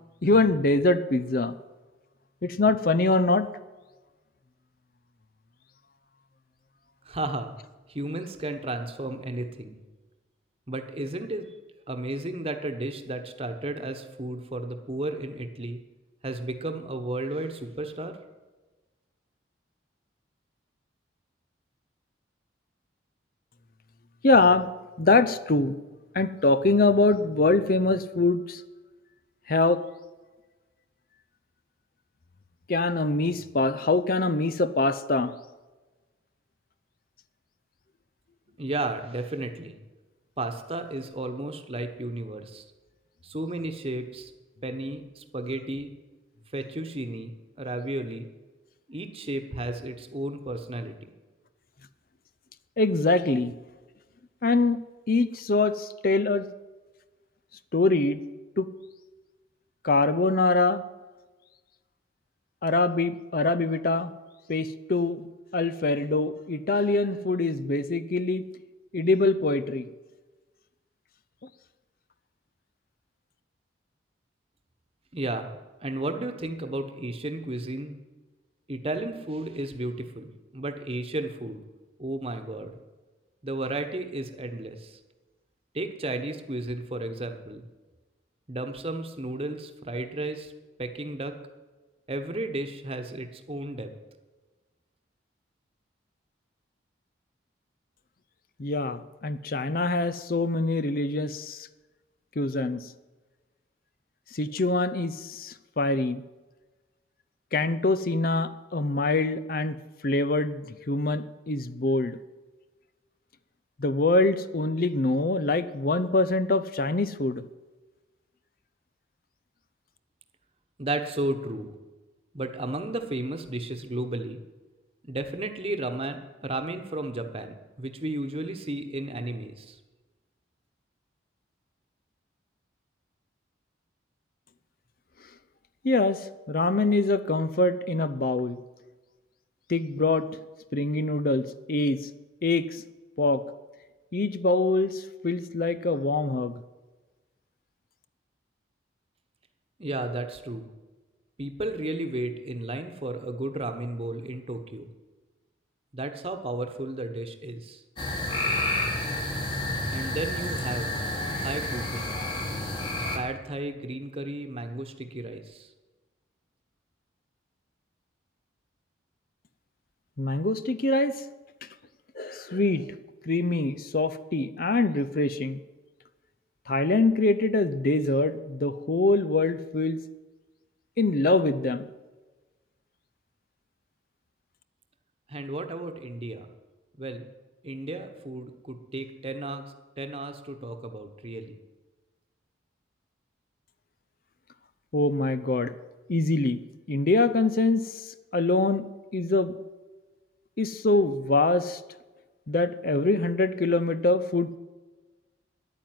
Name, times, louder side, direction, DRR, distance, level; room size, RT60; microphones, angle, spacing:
voice 1, 0.2-1.5 2.4-3.5 24.2-24.7 25.0-25.7 26.1-28.6 29.5-29.8 32.7-35.3 52.8-53.5 54.4-54.8 55.1-56.5 57.7-58.2 58.6-58.7 59.8-60.8 62.6-64.1 64.5-68.4 68.9-69.8 98.6-101.7 102.4-102.8 104.4-106.2 107.5-109.8 110.0-112.2 113.8-117.4 135.8-136.2 136.5-138.6 139.7-140.3 140.7-142.0 142.4-142.8 143.2-143.4 144.1-146.6 170.2-171.1 172.1-172.9 173.3-175.6 176.7-180.0 181.0-181.9 194.9-195.8 196.1-196.6 196.9-197.8 198.3-198.8 199.1-199.5 200.6-201.8 202.5-204.6, left 2 dB, 50° left, 14 dB, 0.6 m, -24 dB
voice 2, 7.0-7.5 7.9-9.8 10.7-11.6 11.9-15.8 16.2-18.2 38.6-39.7 40.4-42.6 43.2-44.3 44.6-45.9 46.5-47.3 47.6-48.3 48.9-51.1 75.1-78.0 78.7-81.6 82.0-82.7 83.4-85.0 85.7-87.7 88.5-90.5 90.8-91.4 92.1-93.9 120.8-121.7 122.3-124.4 125.0-129.8 149.8-150.7 151.4-154.8 155.9-157.8 159.9-160.9 161.4-162.2 163.1-165.7 185.3-186.5 187.0-187.3 187.6-191.6, right 1 dB, 30° right, 7 dB, 1.1 m, -33 dB
sound 1, 158.0-163.2, left 1 dB, 25° left, 2.0 m, -30 dB
11.0 x 9.1 x 9.3 m, 1.2 s
head